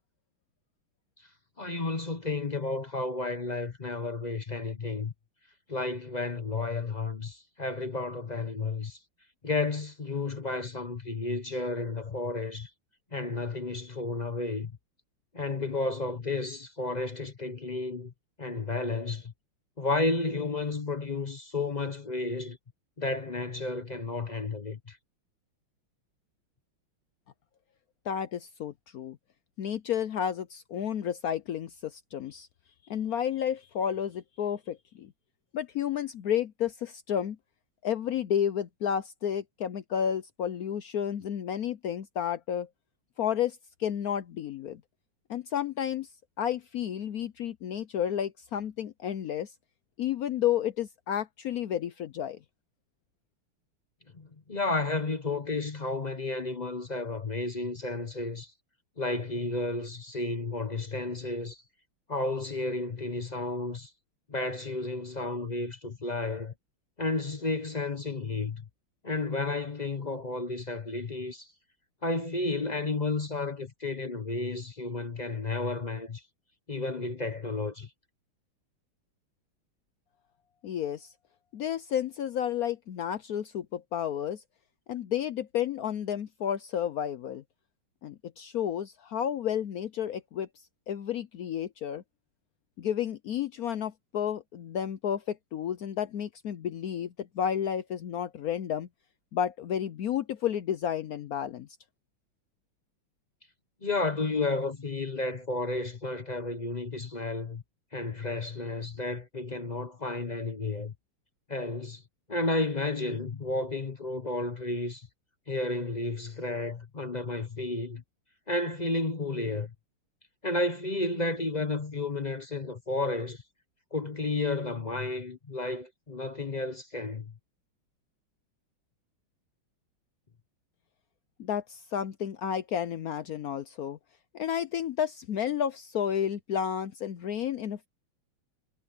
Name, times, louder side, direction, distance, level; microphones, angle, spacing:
voice 1, 1.6-5.1 5.7-9.0 9.4-12.7 13.1-14.7 15.3-18.1 18.4-19.3 19.8-22.6 23.0-25.0 54.1-58.5 59.0-61.6 62.1-63.9 64.3-66.5 67.0-68.6 69.0-71.5 72.0-76.2 76.7-77.9 103.8-107.6 107.9-110.9 111.5-112.0 112.3-115.1 115.5-118.0 118.5-119.7 120.4-123.4 123.9-127.3, left 2 dB, 35° left, 0.7 m, -32 dB
voice 2, 28.1-29.2 29.6-32.5 32.9-35.1 35.5-37.4 37.8-42.7 43.2-44.8 45.3-46.1 46.4-49.5 50.0-52.4 80.6-81.1 81.5-84.4 84.9-87.4 88.0-90.5 90.9-92.0 92.8-98.9 99.3-101.7 131.4-134.0 134.3-137.9, left 9 dB, 75° left, 0.8 m, -31 dB
omnidirectional pair, 2.4 m